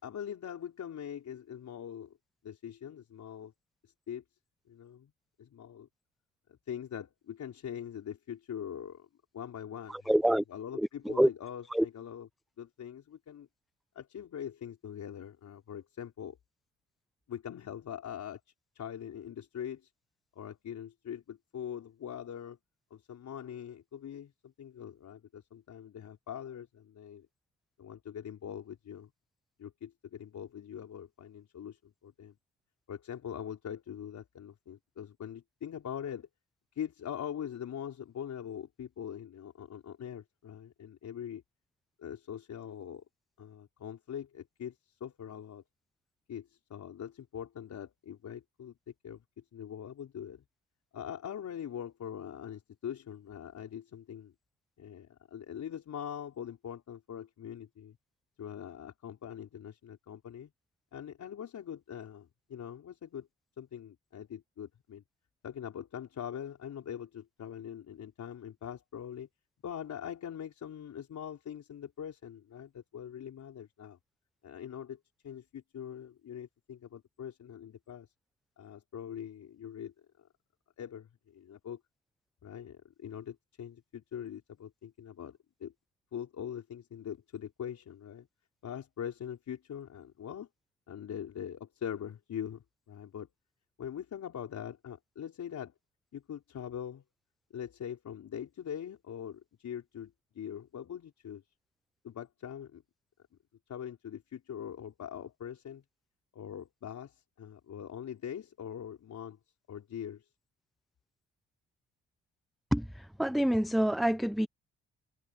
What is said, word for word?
I believe that we can make a, a small decisions, small steps, you know, small uh, things that we can change the future one by one. If a lot of people like us make a lot of good things, we can achieve great things together. Uh, for example, we can help a, a ch- child in, in the streets or a kid in the street with food, water, or some money. It could be something good, right? Because sometimes they have fathers and they, they want to get involved with you, your kids to get involved with you about finding solutions for them. For example, I will try to do that kind of things because when you think about it, kids are always the most vulnerable people in on, on on earth, right? And every uh, social uh, conflict, uh, kids suffer a lot kids. So that's important that if I could take care of kids in the world, I would do it. I, I I already work for uh, an institution. Uh, I did something uh, a li- a little small but important for a community through a, a company, international company, and it- and it was a good, uh, you know, it was a good something I did good. I mean, talking about time travel, I'm not able to travel in, in, in time in past probably, but I can make some small things in the present. Right, that's what really matters now. Uh, in order to change the future, you need to think about the present and in the past, as probably you read uh, ever in a book, right? Uh, In order to change the future, it's about thinking about the put all the things in the to the equation, right? Past, present, and future, and well, and the, the observer, you, right? But when we talk about that, uh, let's say that you could travel, let's say from day to day or year to year. What would you choose? To back time, travel into the future or, or, ba- or present or past, uh, well, only days or months or years. What do you mean? So I could be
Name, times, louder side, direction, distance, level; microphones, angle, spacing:
voice 1, 0.0-2.2 2.4-3.5 3.8-4.2 4.7-5.1 5.4-5.9 6.5-9.1 9.3-10.0 10.3-12.3 12.6-13.5 13.9-16.4 17.3-18.4 18.7-19.9 20.3-22.6 22.9-27.3 27.8-29.1 29.6-32.3 32.9-36.3 36.7-41.4 42.0-43.0 43.4-45.6 46.3-48.7 49.0-50.4 50.9-54.3 54.8-58.0 58.4-60.5 60.9-63.3 63.6-65.0 65.4-69.3 69.6-74.0 74.4-78.1 78.6-80.3 80.8-81.8 82.4-85.7 86.1-88.3 88.6-90.5 90.9-93.3 93.8-95.7 96.1-97.0 97.5-101.4 102.0-102.8 103.7-105.8 106.3-109.4 109.7-110.3, left 9 dB, 65° left, 5.0 m, -42 dB
voice 2, 9.9-10.4 10.7-11.3 11.7-11.9 112.7-114.5, equal, ahead, 0.6 m, -27 dB
supercardioid pair, 55°, 31 cm